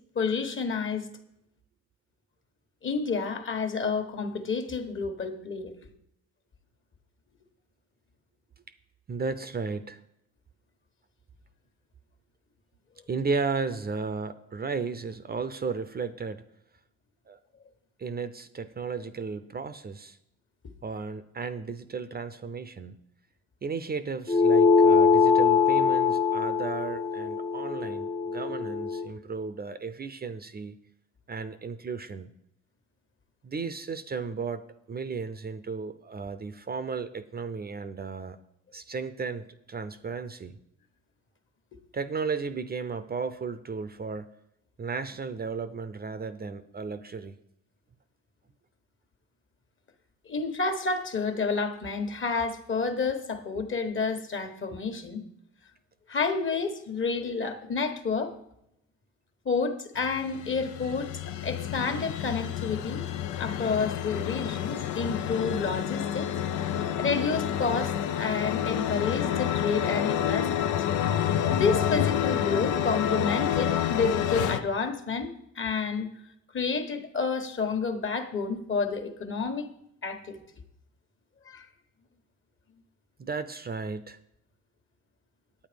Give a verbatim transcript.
positionized India as a competitive global player. That's right. India's uh, rise is also reflected in its technological process on, and digital transformation. Initiatives like uh, digital payments, Aadhaar, and online governance improved uh, efficiency and inclusion. These systems brought millions into uh, the formal economy and uh, strengthened transparency. Technology became a powerful tool for national development rather than a luxury. Infrastructure development has further supported this transformation. Highways, rail network, ports, and airports expanded connectivity across the regions, improved logistics, reduced costs, and encouraged trade and investment. This physical growth complemented digital advancement and created a stronger backbone for the economic activity. That's right.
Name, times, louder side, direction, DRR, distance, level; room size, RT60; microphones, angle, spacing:
voice 1, 0.1-1.1 2.8-5.7 50.2-55.2 56.1-58.3 59.4-63.1 63.4-66.3 67.0-70.7 71.5-76.1 76.5-79.7 80.0-80.4 81.4-81.7, left 4 dB, 40° left, 7 dB, 1.4 m, -30 dB
voice 2, 9.1-10.0 13.1-16.4 17.3-17.4 18.0-20.2 20.8-23.0 23.6-30.8 31.3-32.3 33.4-38.4 38.7-40.6 41.9-44.3 44.8-47.3 83.2-84.2, right 5 dB, 30° right, 12 dB, 0.6 m, -34 dB
sound 1, 24.3-29.1, left 5 dB, 20° left, 0.6 m, -22 dB
sound 2, 60.0-74.6, left 10 dB, 85° left, 0.7 m, -29 dB
9.5 x 8.5 x 5.2 m, 0.79 s
cardioid pair, 90°, 30 cm